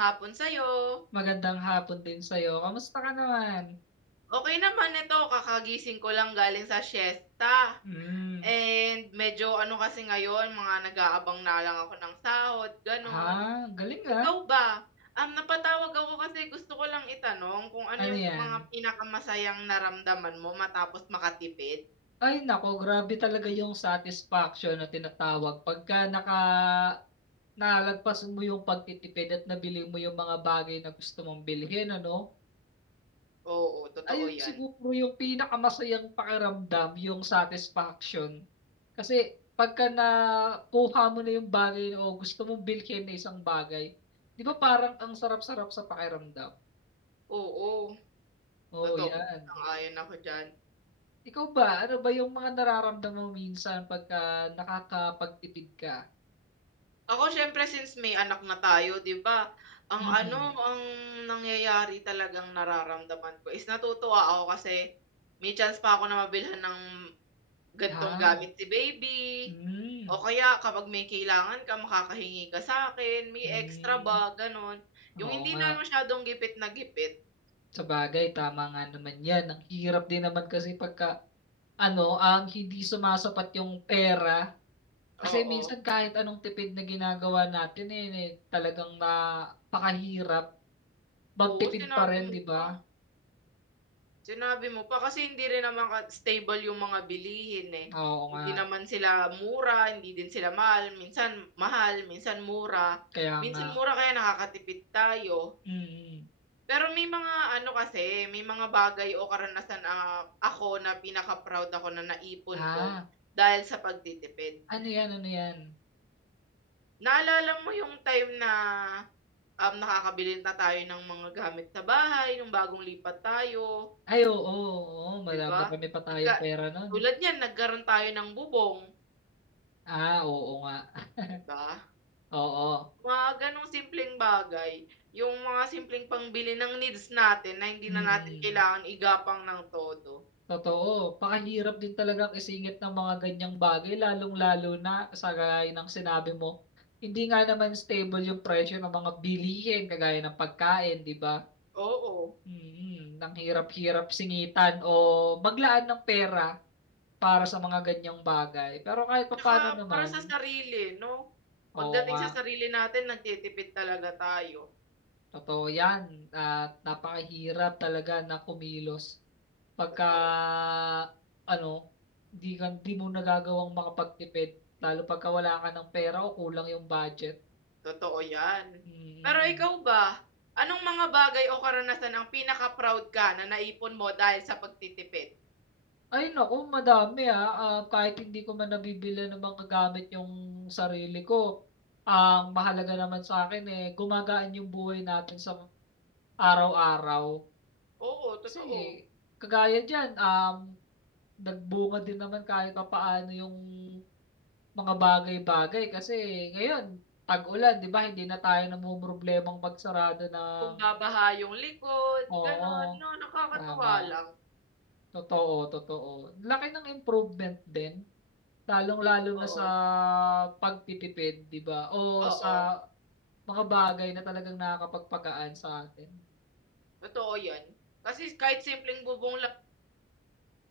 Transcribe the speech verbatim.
Hapon sa'yo. Magandang hapon din sa'yo. Kamusta ka naman? Okey naman, ito kakagising ko lang galing sa siesta. Hmm. And medyo ano kasi ngayon, mga nag-aabang na lang ako ng sahod, gano'n. Ah, galing, ah. Ikaw ba? Um, napatawag ako kasi gusto ko lang itanong kung ano Ano yung mga 'yan? pinakamasayang naramdaman mo matapos makatipid? Ay naku, grabe talaga yung satisfaction na tinatawag pagka naka nalagpasan mo yung pagtitipid at nabili mo yung mga bagay na gusto mong bilhin ano. Oo, totoo Ayun 'yan. siguro yung pinakamasayang pakiramdam, yung satisfaction. Kasi pagka nakuha mo na yung bagay o gusto mong bilhin na isang bagay, 'di ba parang ang sarap-sarap sa pakiramdam? Oo, Oo, totoo, 'yan. sang-ayon ako diyan. Ikaw ba, ano ba yung mga nararamdaman mo minsan pagka nakakapagtipid ka? Ako siyempre since may anak na tayo 'di ba, ang ano, Mm. ang nangyayari talagang nararamdaman ko is natutuwa ako kasi may chance pa ako na mabilhan ng ganitong Ah, gamit si baby o hmm, kaya kapag may kailangan ka makakahingi ka sa'kin, may extra ba, hmm. gano'n. Yung Oo hindi nga. na masyadong gipit na gipit. Sabagay tama nga naman 'yan. Ang hirap din naman kasi pagka ano, ang hindi sumasapat yung pera. Kasi Oo, minsan kahit anong tipid na ginagawa natin, eh, eh, talagang napakahirap oo, magtipid pa sinabi rin, mo 'di ba? pa. Sinabi mo pa kasi hindi rin naman ka stable yung mga bilihin, eh. Oo nga, Hindi naman sila mura, hindi din sila mahal, minsan mahal, minsan mura. kaya nga. Minsan mura kaya nakakatipid tayo. Mm. Pero may mga ano kasi, may mga bagay o karanasan, ah, ako na pinaka-proud ako na naipon ko Ah, dahil sa pagtitipid. ano 'yan, ano 'yan? Naalala mo yung time na, um, nakakabili na tayo ng mga gamit sa bahay nung bagong lipat tayo, Ay oo, oo, 'di mara ba? marami pa Nagka tayong pera nun. Tulad niyan nagkaroon tayo ng bubong, Ah, oo nga. 'di ba? Oo, Mga gano'ng simpleng bagay, yung mga simpleng pangbili ng needs natin na hindi na natin mm. kailangan igapang ng todo. Totoo, pakahirap din talagang isingit ng mga ganyang bagay lalong-lalo na sa gaya ng sinabi mo, hindi nga naman stable yung presyo ng mga bilihin kagaya ng pagkain, 'di ba? Oo, Mm, ang hirap-hirap singitan o maglaan ng pera para sa mga ganyang bagay. Pero kahit tsaka papaano para naman sa sarili 'no? oo Pagdating nga, sa sarili natin nagtitipid talaga tayo. totoo 'yan at napakahirap talaga na kumilos pagka Totoo, ano, 'di ka 'di mo nagagawang makapagtipid lalo pagka wala ka ng pera o kulang yung budget. totoo 'yan. Pero Mm. ikaw ba, anong mga bagay o karanasan ang pinaka-proud ka na naipon mo dahil sa pagtitipid? Ay naku madami, ah, ah, kahit hindi ko man nabibili ng mga gamit yung sarili ko, ang mahalaga naman sa'kin, eh, gumagaan yung buhay natin sa araw-araw. Oo, Kasi totoo. kagaya diyan, um, nagbunga din naman kahit papaano yung mga bagay-bagay kasi ngayon tag-ulan 'di ba, hindi na tayo namomroblemang magsarado Kung ng babaha yung likod, gano'n oo, 'no, nakakatuwa tama. lang. Totoo, totoo. Laki ng improvement din, lalong-lalo na sa Oo, pagtitipid 'di ba o sa oo, mga bagay na talagang nakakapagpagaan sa atin. totoo 'yan. Kasi kahit simpleng bubong lang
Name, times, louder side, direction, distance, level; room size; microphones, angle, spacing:
voice 1, 0.0-1.0 4.3-8.1 8.4-13.4 14.2-14.8 15.2-21.3 21.6-21.8 33.4-34.6 47.3-48.0 48.8-49.1 49.5-50.5 57.1-64.9 65.4-67.1 67.7-69.5 70.1-74.8 75.2-77.1 85.2-85.7 91.5-92.7 94.2-97.9 98.4-103.0 103.4-104.5 104.9-105.5 106.7-112.9 113.4-114.9 117.0-119.0 119.6-123.9 125.3-125.7 126.2-126.4 126.9-128.9 131.3-131.8 133.0-134.8 135.1-140.2 151.8-152.3 159.5-161.2 161.8-164.6 170.1-170.3 177.8-178.8 179.2-180.2 180.6-184.7 185.1-185.2 198.0-198.9 210.6-214.3 219.4-219.7 222.2-222.6 227.1-227.7 228.0-229.5, right 5 dB, 90° right, 0.9 m, -30 dB
voice 2, 1.1-3.7 7.9-8.5 13.0-14.3 18.0-18.6 22.2-27.0 27.6-28.8 29.2-32.3 34.1-38.4 39.0-39.3 39.6-43.9 44.4-46.5 48.7-49.4 51.3-56.0 60.0-60.4 67.9-68.4 69.5-70.1 73.4-74.2 75.2-75.8 77.7-81.1 81.8-84.5 85.2-90.4 91.4-92.8 97.9-98.6 103.1-103.8 105.7-106.3 112.5-113.0 114.7-115.7 124.1-127.0 129.9-131.4 132.3-132.8 137.9-138.4 140.5-146.5 147.0-151.4 152.5-156.6 157.2-160.3 161.7-162.3 165.5-169.1 169.8-171.1 171.5-171.8 172.3-174.1 174.3-174.5 174.8-177.3 178.9-179.4 186.1-191.5 192.1-195.6 196.4-197.4 198.5-199.0 199.4-200.7 201.4-204.0 204.7-207.0 207.3-210.8 212.3-213.0 213.5-214.1 215.3-218.0 218.7-222.8 223.5-226.2, left 3 dB, 70° left, 1.0 m, -29 dB
7.5 x 2.6 x 4.9 m
head